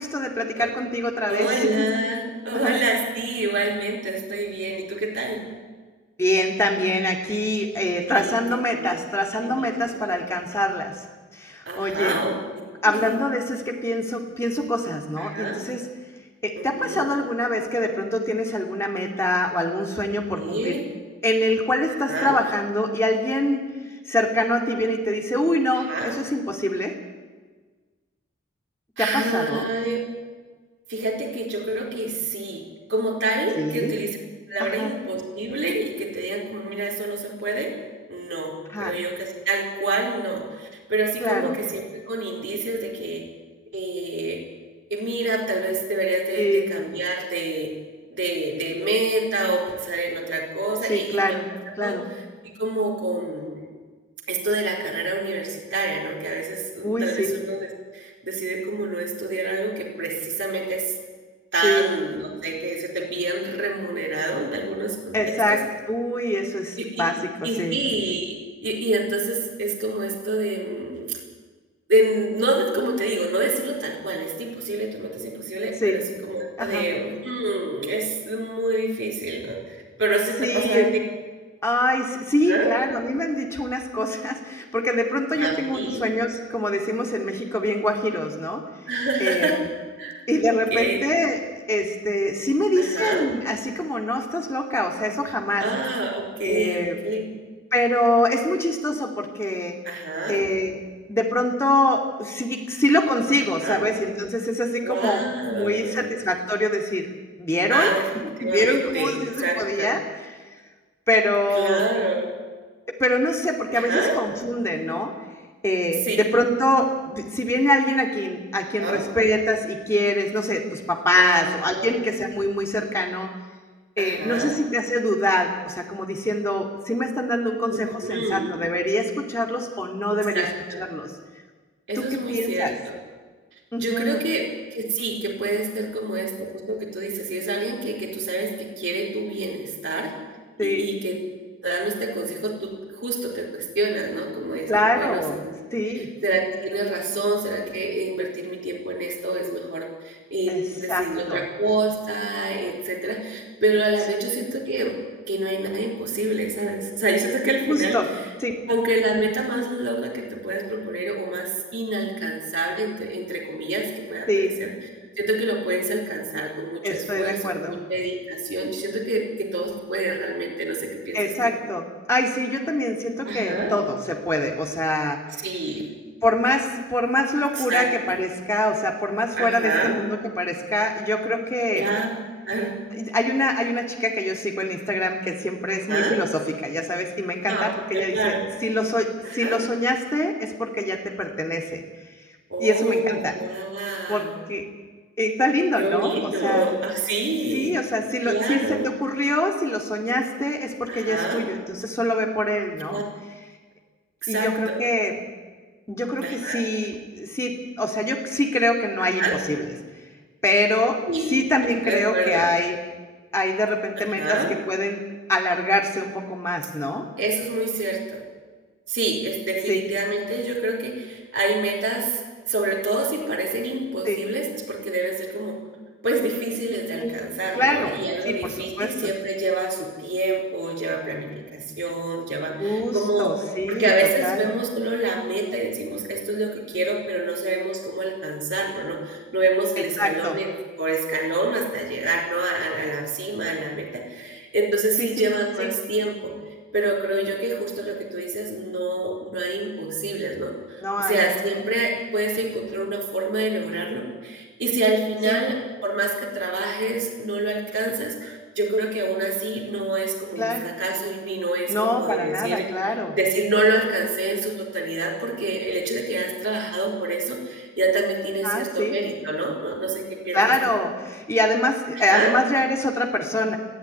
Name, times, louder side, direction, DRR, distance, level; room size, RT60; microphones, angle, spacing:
voice 1, 0.0-2.1 2.6-2.8 6.2-11.0 11.3-12.2 12.8-15.9 16.4-20.8 21.2-23.6 24.1-26.9 29.0-29.7 33.5-33.9 34.6-34.9 38.7-38.9 41.2-41.6 46.4-46.7 50.9-51.4 51.8-52.0 56.8-57.3 61.6-61.8 65.1-65.6 65.9-67.8 75.8-76.0 76.6-76.9 80.4-80.8 81.6-88.6 89.2-89.6 90.3-91.4 91.7-95.7 96.4-97.0 97.7-99.8 100.3-100.8 101.1-105.2 105.5-107.1 107.4-107.9 108.4-110.0 110.3-110.5 111.1-111.8 113.0-115.1 115.6-123.3 124.0-130.4 130.8-131.1 132.0-132.7 133.7-134.2 140.6-140.9 144.7-146.1 150.5-150.6 150.9-151.0 151.3-151.4 157.7-158.1 158.4-158.6 164.3-164.5 166.8-167.7 171.1-175.4 176.2-181.9 182.9-188.3 188.6-191.8 192.6-193.4 194.1-194.6 195.2-196.7 197.5-203.0 204.3-205.2 205.9-209.6 210.4-211.0 211.3-212.8 213.3-215.0 215.3-217.1 219.7-219.8 224.0-224.2 227.0-227.1 227.6-228.0 228.2-229.1 232.6-233.9 234.2-234.4 240.0-240.4 245.0-245.3 245.6-245.7 250.8-251.2 255.3-255.4 260.4-260.7 261.7-263.2 268.4-268.9 270.3-273.6, left 1 dB, 15° left, 2 dB, 2.6 m, -24 dB
voice 2, 1.3-5.4 8.0-9.0 9.4-10.0 11.7-12.3 12.8-13.2 15.2-15.6 16.6-17.0 20.4-20.8 22.1-22.4 25.7-26.1 29.0-30.0 30.9-32.6 32.9-34.1 34.5-37.7 38.1-38.5 38.8-43.2 43.7-44.4 44.9-47.7 48.1-51.4 51.8-52.2 52.6-53.6 54.3-60.8 61.5-65.1 65.5-65.6 66.8-67.0 67.4-68.4 68.6-71.2 71.9-80.8 82.5-82.7 85.4-86.0 88.9-89.6 90.0-90.2 90.7-91.0 92.8-93.2 95.6-97.3 99.8-100.4 103.6-103.8 104.8-106.1 107.7-109.1 109.4-109.9 111.5-112.3 113.7-114.1 116.0-116.2 118.8-119.1 121.1-121.9 124.0-124.6 128.0-128.5 130.1-130.9 131.9-133.0 133.8-134.4 134.7-140.1 140.6-141.2 141.6-145.5 146.0-154.9 155.3-158.0 158.7-164.7 165.2-170.8 171.0-171.2 171.4-171.5 173.2-173.7 175.4-175.9 177.7-177.9 179.4-179.9 181.7-182.1 182.4-182.7 185.9-186.2 187.4-188.4 189.2-189.6 192.5-194.4 195.8-197.7 198.2-198.9 200.9-201.4 202.9-203.0 204.2-204.8 206.2-206.6 209.2-209.3 211.1-211.4 211.6-212.5 214.2-214.5 217.2-218.2 218.9-225.5 226.0-233.4 233.7-240.5 240.8-246.3 246.7-250.5 251.0-255.6 255.8-270.5 271.9-272.3, right 2 dB, 70° right, -1 dB, 4.5 m, -26 dB
21.0 x 14.5 x 9.7 m, 1.3 s
head